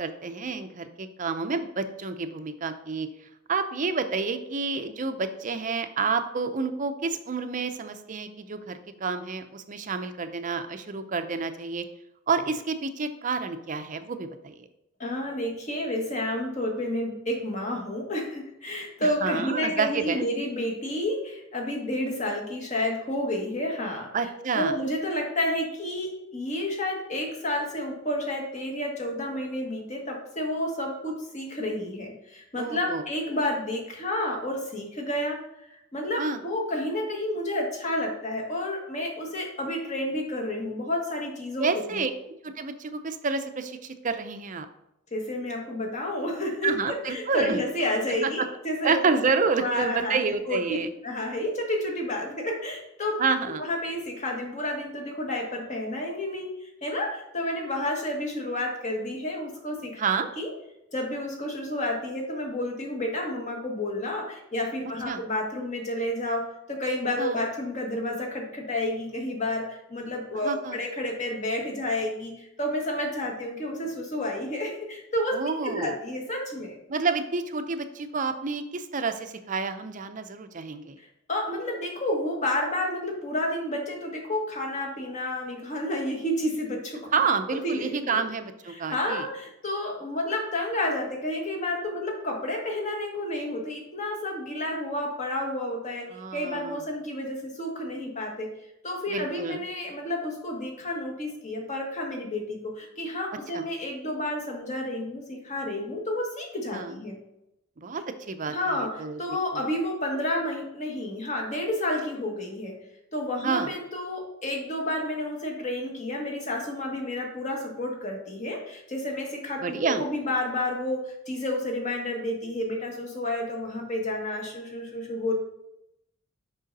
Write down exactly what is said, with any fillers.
करते हैं घर के कामों में बच्चों की भूमिका की। आप ये बताइए कि जो बच्चे हैं, आप उनको किस उम्र में समझती हैं कि जो घर के काम हैं, उसमें शामिल कर देना अ, शुरू कर देना चाहिए? और इसके पीछे कारण क्या है? वो भी बताइए। अ, देखिए वैसे आम तौर पे मैं एक माँ हूँ तो कहीं हाँ, न ज़ाहिर कहीं है। मेरी बेटी अभी डेढ़ साल की शायद हो गई है, हाँ। तो अच्छा। मुझे तो लगता है कि ये शायद एक साल से ऊपर शायद तेरह या चौदह महीने बीते तब से वो सब कुछ सीख रही है। मतलब ओहो! एक बार देखा और सीख गया। मतलब हाँ। वो कहीं न कहीं मुझे अच्छा लगता है और मैं उसे अभी ट्रेन भी कर रही हूँ बहुत सारी चीज़ों के कैसे? लिए। छोटे बच्चे को किस तरह से प्रशिक्षित कर रही हैं आप? जैसे मैं आपको बताऊँ? हाँ, हाँ, थोड़ी बिल्कुल। हँसी आ जाएगी। जैसे मेरा सिर ज़रूर, घुमा रहा बताइए, है, गोद में बताइए। रहा है, ये छोटी-छोटी बात है। तो हाँ, हाँ। वहाँ पे ही सिखा दी, पूरा दिन तो देखो डायपर पहनाएँगे नहीं, है ना? तो मैंने वहाँ से अभी शुरुआत कर दी है उसको हाँ। सिखाने की। जब भी उसको सुसु आती है तो मैं बोलती हूँ, "बेटा मम्मा को बोलना या फिर वहाँ अच्छा। पे बाथरूम में चले जाओ।" तो कई बार वो हाँ। बाथरूम का दरवाज़ा खटखटाएगी, कई बार मतलब अ, हाँ, हाँ। खड़े-खड़े पैर बैठ जाएगी, तो मैं समझ जाती हूँ कि उसे सुसु आई है। तो वो सीख ओह! जाती है, सच में। मतलब इतनी छोटी बच्ची को आपने किस तरह से सिखाया? हम जानना ज़रूर चाहेंगे। अ, मतलब देखो वो बार-बार मतलब पूरा दिन बच्चे तो देखो खाना-पीना, निकालना यही चीज़ें बच्चों को हाँ, होती बिल्कुल यही रहती है। काम है बच्चों का। हाँ, जी। तो मतलब तंग आ जाते हैं, कई-कई बार तो मतलब कपड़े पहनाने को नहीं होते, इतना सब गीला हुआ पड़ा हुआ होता है, कई बार हाँ। मौसम की वज़ह से सूख नहीं पाते। तो फिर अभी बिल्कुल। मैंने मतलब उसको देखा, नोटिस किया, परखा मेरी बेटी को कि हाँ, उसे अच्छा। मैं एक दो बार समझा रही हूँ, सिखा रही हूँ, तो वो सीख हाँ, जाती है। बहुत अच्छी बात है ये हाँ, तो, तो बिल्कुल। अभी वो पंद्रह मही नहीं हाँ, डेढ़ साल की हो गई है। तो वहाँ हाँ। पे तो एक दो बार मैंने उसे ट्रेन किया, मेरी सासू माँ भी मेरा पूरा सपोर्ट करती है। जैसे मैं सिखाती हूँ, बढ़िया। वो भी बार-बार वो चीज़ें उसे रिमाइंडर देती है, बेटा सुसु आए तो वहाँ पे जाना, शू, शू, शू, शू वो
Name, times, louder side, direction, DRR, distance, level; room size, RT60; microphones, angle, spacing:
voice 1, 0.0-3.1 3.5-11.8 12.3-14.7 19.2-20.2 24.1-24.7 32.6-33.0 36.2-36.4 41.6-42.1 42.6-44.7 46.6-47.6 48.2-48.3 48.8-50.9 53.2-53.6 60.0-60.3 65.1-65.2 67.2-67.4 70.4-70.8 75.3-75.9 76.9-81.0 87.1-89.2 96.1-96.8 99.1-99.6 103.5-103.6 106.7-106.9 107.8-109.6 113.4-113.7 119.6-120.0, right 4 dB, 40° right, 9 dB, 0.5 m, -29 dB
voice 2, 15.0-24.1 24.5-42.0 45.1-49.2 49.5-50.8 51.0-53.2 53.6-60.0 60.4-60.5 60.9-66.4 66.7-75.4 75.6-76.8 81.3-87.0 87.6-88.2 88.7-98.5 98.8-107.2 108.5-112.7 113.1-125.3, left 1 dB, 40° left, 1 dB, 1.5 m, -30 dB
6.5 x 5.5 x 4.0 m, 0.85 s
head